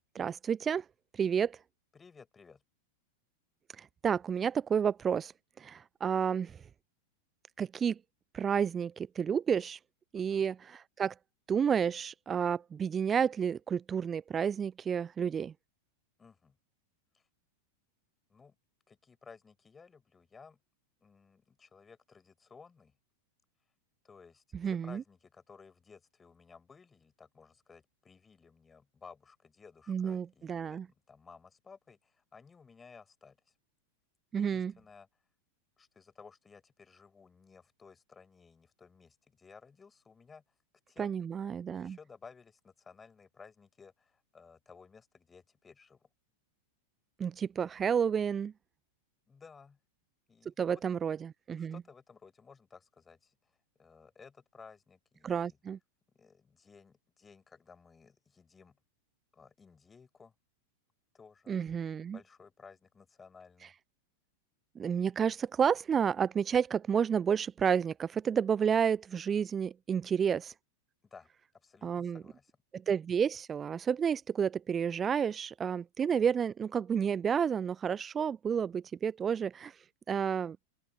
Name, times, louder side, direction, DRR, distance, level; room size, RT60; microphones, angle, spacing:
voice 1, 0.1-0.8 1.1-1.6 3.8-5.3 5.6-6.6 7.6-8.0 8.3-9.8 10.1-11.1 11.5-15.5 24.5-25.0 29.9-30.9 34.3-34.7 41.0-42.0 47.2-48.5 50.6-51.8 55.2-55.8 61.5-62.2 64.8-70.5 71.8-72.2 72.7-80.6, right 7 dB, 20° right, 0.5 m, -30 dB
voice 2, 1.9-2.6 10.1-10.5 16.2-16.6 17.1-17.2 18.3-18.6 18.9-20.6 21.0-22.9 24.0-33.5 34.4-35.1 35.8-40.4 40.9-41.1 41.7-46.1 49.3-49.8 50.3-50.8 51.5-53.5 53.8-55.6 56.1-58.8 59.3-60.3 61.1-61.5 62.0-63.7 71.0-71.3 71.6-72.5, left 5 dB, 15° left, 6.9 m, -56 dB
open air
figure-of-eight pair, 90°, 0 cm